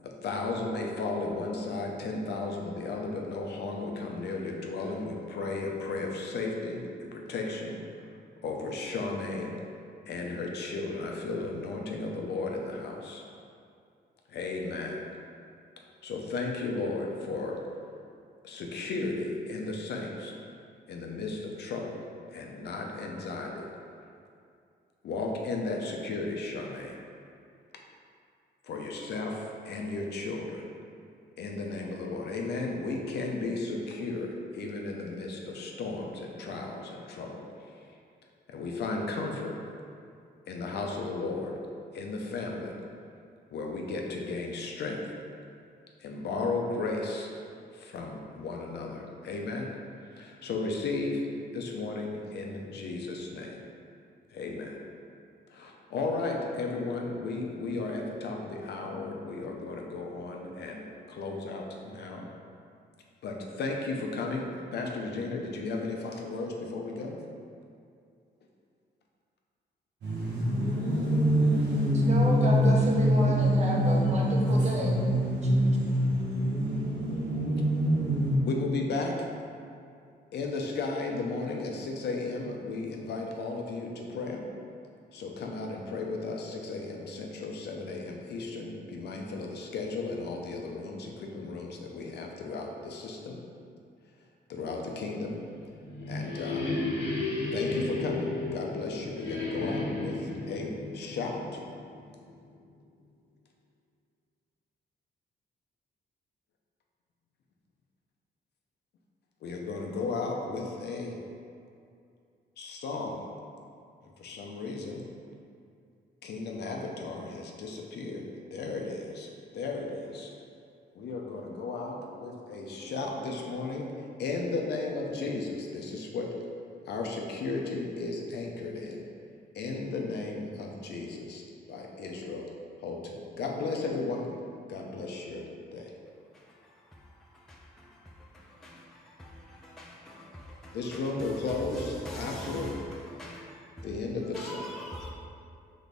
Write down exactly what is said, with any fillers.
A thousand may fall on one side, ten thousand on the other, but no harm will come near your dwelling. We pray a prayer of safety and protection over Charmaine and her children. I feel the anointing of the Lord in the house. Amen. So thank you, Lord, for security in the saints in the midst of trouble and not anxiety. Walk in that security, Charmaine, for yourself and your children in the name of the Lord. Amen. We can be secure even in the midst of storms and trials and trouble. And we find comfort in the house of the Lord, in the family, where we get to gain strength and borrow grace from one another. Amen. So receive this morning in Jesus' name. Amen. All right, everyone, we, we are at the top of the hour. We are going to go on and close out now. But thank you for coming. Pastor Regina, did you have any final words before we go? No, God bless everyone and have a wonderful day. We will be back in the sky in the morning at six a.m. We invite all of you to pray. So come out and pray with us, six a.m. Central, seven a.m. Eastern. Be mindful of the schedule and all the other rooms, equipment rooms that we have throughout the system, throughout the kingdom. And um, thank you for coming. God bless you. We're going to go on with a shout. We are going to go out with a song. And for some reason, Kingdom Avatar has disappeared. There it is. There it is. We are going to go out with a shout this morning in the name of Jesus. This is what our security is anchored in. In the name of Jesus by Israel Houghton. God bless everyone. God bless you. This room will close after the end of the song.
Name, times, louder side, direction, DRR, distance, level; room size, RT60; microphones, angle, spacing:
voice 1, 0.0-7.8 8.4-9.5 10.1-13.2 14.3-15.0 16.0-17.6 18.4-20.3 20.9-22.0 22.3-23.7 25.0-27.0 28.6-30.7 31.4-37.7 38.5-39.6 40.5-41.6 41.9-42.7 43.5-45.0 46.0-47.3 47.7-49.7 50.2-51.3 51.5-53.7 54.3-54.8 55.5-62.3 63.2-67.2 78.4-79.2 80.3-84.5 85.1-93.4 94.5-95.4 96.1-96.7 97.5-101.6 109.4-111.2 112.6-113.3 114.0-115.1 116.2-118.3 118.5-120.3 120.9-123.9 124.2-126.3 126.8-129.0 129.5-131.4 131.7-132.5 132.8-134.3 134.7-135.9 140.7-142.7 143.8-144.7, left 3 dB, 75° left, 0 dB, 0.6 m, -35 dB
sound 1, 70.0-78.4, equal, 80° right, 1.2 m, -25 dB
voice 2, 71.9-75.0 75.4-75.5, right 1 dB, 40° right, -1 dB, 0.7 m, -31 dB
sound 2, 95.5-102.2, left 2 dB, 90° left, 1.0 m, -33 dB
voice 3, 139.8-140.2 140.6-140.7 142.1-142.6 143.2-143.5 144.3-144.4 144.8-145.1, left 1 dB, ahead, -3 dB, 0.3 m, -41 dB
4.1 x 3.6 x 3.4 m, 2.4 s
cardioid pair, 135°, 18 cm